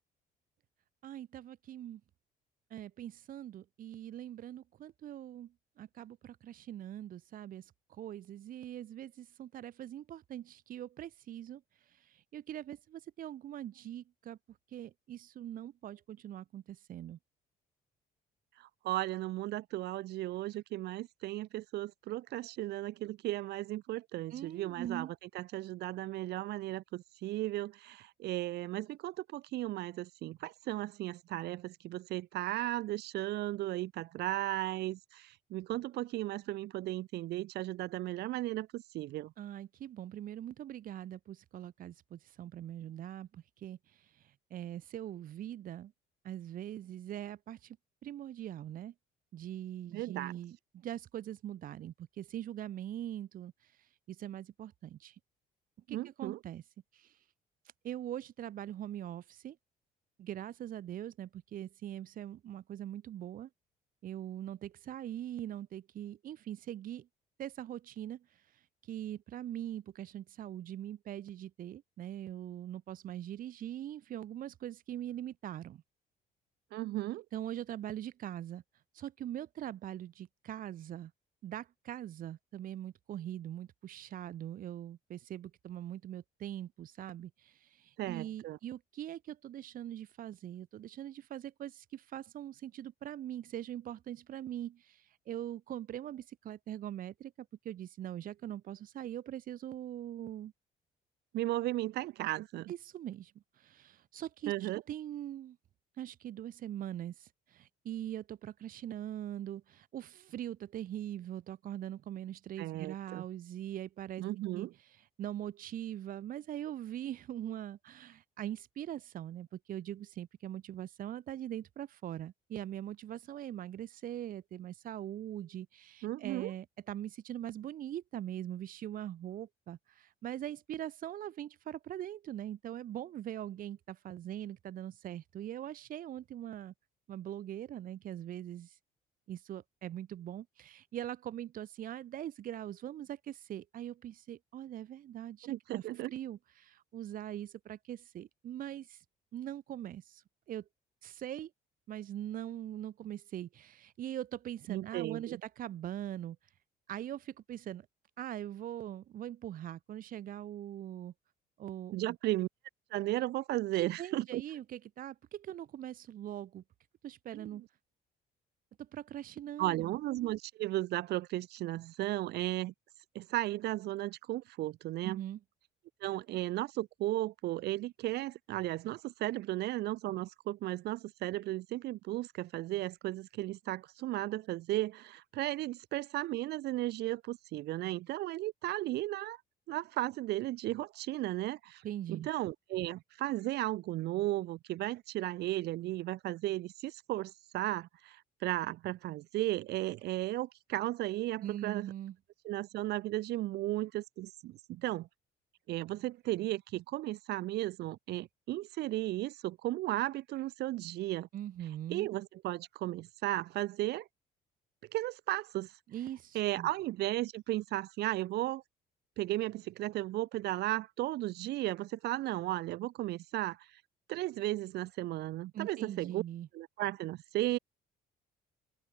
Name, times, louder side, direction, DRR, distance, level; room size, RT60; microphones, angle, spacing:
voice 1, 1.0-2.0 2.7-17.2 24.3-25.1 39.4-45.9 46.2-47.8 48.0-48.9 49.3-55.2 55.9-56.6 56.9-57.2 57.8-59.6 60.2-63.5 64.0-67.1 67.4-75.8 77.3-78.6 78.9-81.1 81.4-97.3 97.6-100.5 102.7-105.6 106.0-114.2 114.5-136.7 137.1-138.8 139.3-145.9 146.1-149.0 149.3-150.6 151.0-151.5 151.9-156.4 156.9-157.9 158.2-161.1 161.6-162.2 163.7-166.6 167.0-167.6 168.8-169.9 175.0-175.4 191.8-192.3 201.4-202.2 211.3-212.1 215.9-216.7 225.5-226.5, right 11 dB, 55° right, 1.1 m, -42 dB
voice 2, 18.6-39.3 49.9-50.3 55.9-56.4 76.7-77.2 88.0-88.6 101.3-102.7 104.5-104.8 112.6-113.2 114.2-114.7 126.0-126.5 145.4-146.1 154.7-155.4 161.9-162.5 162.9-164.4 167.3-167.6 169.6-172.7 173.1-175.2 176.0-189.4 189.7-191.8 192.1-201.9 202.4-205.1 205.7-211.3 211.9-214.1 214.9-215.7 216.3-218.6 219.2-223.6 224.1-226.2 226.5-227.6, right 16 dB, 75° right, 1.3 m, -35 dB
open air
cardioid pair, 110°, 17 cm